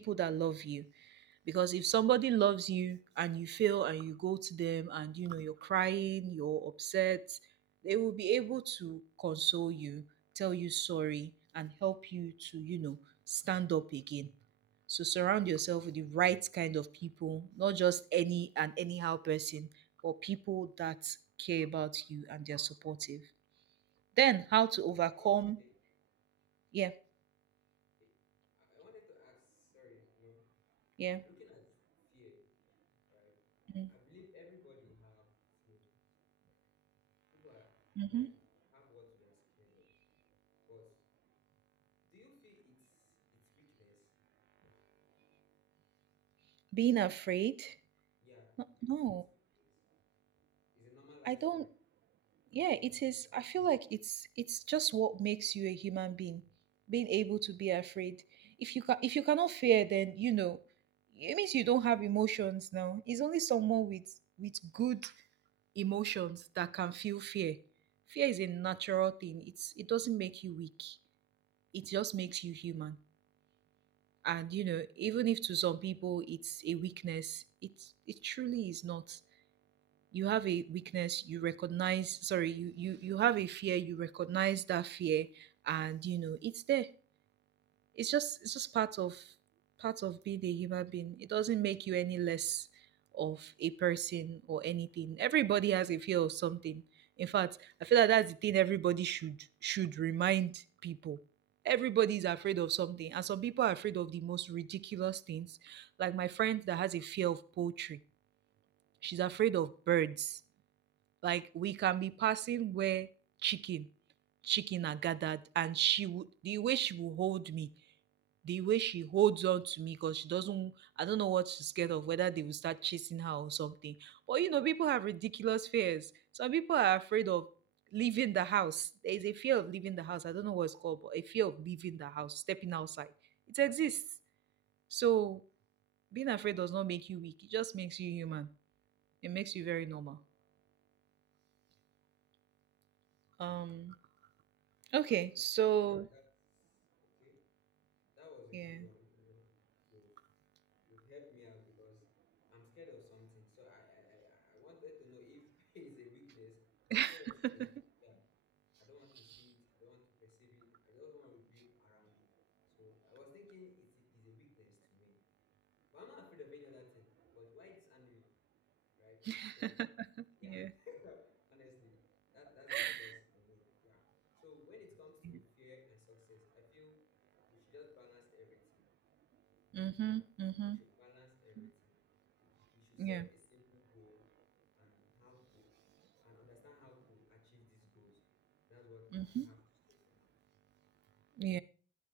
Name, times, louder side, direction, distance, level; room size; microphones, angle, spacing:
voice 1, 0.0-7.4 7.8-10.0 10.4-13.0 13.3-14.3 14.9-19.7 20.0-23.2 24.2-25.6 26.7-26.9 31.0-31.2 33.7-33.9 38.0-38.3 46.7-47.7 48.8-49.2 51.3-51.6 52.5-56.4 56.9-60.6 61.1-64.0 64.4-65.1 65.8-67.6 68.1-71.0 71.7-73.0 74.2-79.2 80.1-86.9 88.0-89.3 89.8-92.7 93.1-96.8 97.2-99.4 99.6-101.2 101.6-108.0 109.0-110.4 111.2-113.1 113.4-113.9 114.4-117.7 118.4-127.5 127.9-133.1 133.5-134.0 134.9-135.4 136.1-138.5 139.2-140.2 143.4-143.9 144.9-146.1 148.5-148.8 156.9-157.2 169.2-170.1 170.4-170.7 172.7-173.1 179.7-180.8 181.6-181.7 183.0-183.3 189.1-189.4 191.4-191.6, right 11 dB, 60° right, 0.6 m, -34 dB
voice 2, 25.1-25.7 28.0-28.1 28.6-30.5 31.2-32.5 33.1-33.5 33.9-35.3 35.6-35.9 36.5-36.6 37.3-37.8 38.1-39.9 40.7-41.0 42.1-44.1 44.6-44.8 48.2-49.2 49.6-49.8 50.7-51.7 52.7-53.0 145.1-145.4 145.8-146.2 147.0-147.4 148.2-149.5 149.9-150.2 150.9-152.1 152.5-157.7 158.0-158.3 158.8-162.3 162.8-165.2 165.9-168.3 169.0-169.8 170.4-172.0 172.3-174.1 174.4-177.1 177.5-178.9 180.1-180.3 180.7-182.0 182.4-184.3 184.7-185.8 186.2-188.2 188.7-189.6 189.9-190.3, left 4 dB, 70° left, 4.3 m, -60 dB
12.5 x 10.5 x 3.2 m
cardioid pair, 90°, 20 cm